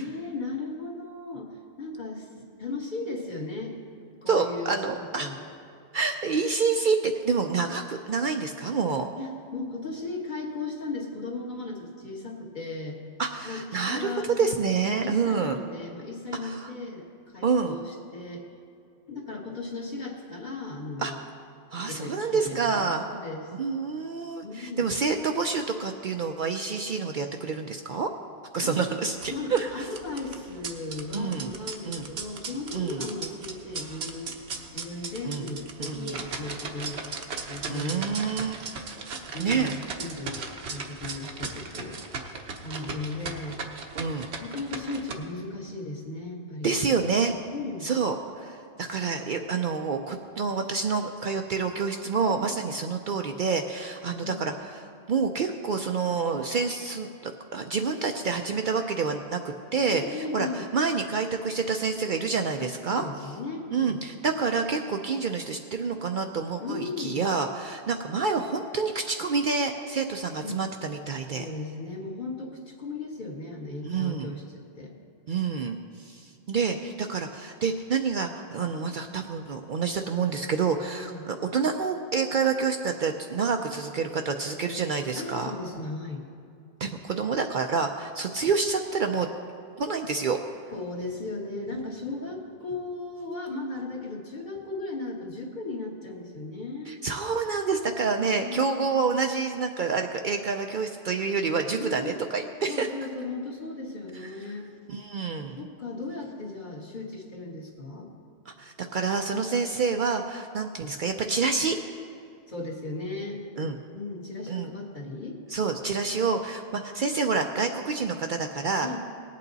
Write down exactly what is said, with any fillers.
ええ、なるほど。なんか、す楽しいですよね。こうそう、あの、いうあ、こと。イーシーシー って、でも長く、長いんですかもいや、もう今年開校したんです。子供がまだちょっと小さくて、う。あ、まあ、まだなるほどですね。1歳なうん。ので、まあ、いっさいになって開うん。校して、だから今年のしがつから、ああ、の、あ、出て、そうなんです出てます。か。そうでうす。ーん。でもうん。生徒募集とかっていうのは イーシーシー の方でやってくれるんですか？なんかそんな話聞く。なんかアドバイスうん、はもらうんでうん、すけど、基本的にはうん、もう先生自分、自分でうん、もうできれば、まあ自分がうどうにか、ーん。うねん、全部完璧にやっていくっていう感じで、え。うん。なかなか周知が難しいですね、やっぱり。ですよね。うん。そう。だから、えあの、この私の通っているお教室もまさにその通りで、あの、だから、もう結構その、センス、自分たちで始めたわけではなくて、ほら、ええ、前に開拓してた先生がいるじゃないですか。そうですよね。うん。うん。だから結構近所の人知ってるのかなとう思いきん。や、なんか前は本当に口コミで生徒さんが集まってたみたいで。そうですね。もう本当口コミですよね、あの英うん。会話教室って。うん。で、だから、で、何が、あの、また多分同じだと思うんですけど、はい。大人の英会話教室だったら長く続ける方は続けるじゃないですあ、そうか。ですね、はい。でも子供だから、卒業しちゃったらもう来ないんですよ。そうですよね。なんか小学校はまだあれだけど、中学校ぐらいになると塾になっちゃうんですよね。そうなんです。だからね、競合は同じ、なんか、あれか、英会話教室というよりは塾だねとか言って。そうそうそう、本当そうですよね。うん。そっか、どうやってじゃあ周知してるんですか？だから、その先生は、なんていうんですか、やっぱりチラシ。そうですよね。うん。うん、チラシうん。を配ったり。そう、チラシを、まあ、先生ほら、外国人の方だから、はい。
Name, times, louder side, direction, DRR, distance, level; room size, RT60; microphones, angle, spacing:
voice 1, 0.0-3.8 4.2-5.4 9.2-13.0 13.4-14.5 15.0-18.4 19.1-21.2 21.7-23.5 24.4-24.9 28.6-29.0 29.3-34.3 34.7-37.1 37.5-38.1 39.3-42.0 42.6-43.6 44.4-46.7 47.5-47.9 52.3-52.6 54.0-54.6 59.9-60.7 62.6-64.0 66.6-67.2 70.4-70.6 71.3-75.0 81.0-81.3 85.1-86.2 90.7-96.9 98.0-99.0 101.8-102.1 102.7-104.7 105.6-108.1 112.5-113.4 113.9-115.4 118.8-119.0, left 3 dB, 45° left, -2 dB, 1.7 m, -36 dB
voice 2, 4.3-5.3 5.9-9.1 13.2-15.6 16.4-16.7 17.4-17.8 21.0-21.1 21.7-23.0 23.6-28.1 28.5-29.9 31.1-31.5 31.8-32.0 32.7-33.0 35.2-35.5 35.8-36.0 37.7-38.9 39.4-39.7 43.9-44.3 46.6-47.3 47.8-59.4 59.7-63.0 63.7-71.5 73.8-74.3 75.3-75.8 76.1-85.5 86.8-89.3 89.8-90.4 96.9-102.9 104.9-105.7 108.5-111.8 113.6-113.8 114.5-114.7 115.5-118.9, right 5 dB, 55° right, 4 dB, 0.6 m, -28 dB
sound 1, 29.1-45.1, right 4 dB, 75° right, 1.2 m, -38 dB
19.0 x 8.4 x 4.0 m, 2.5 s
omnidirectional pair, 1.1 m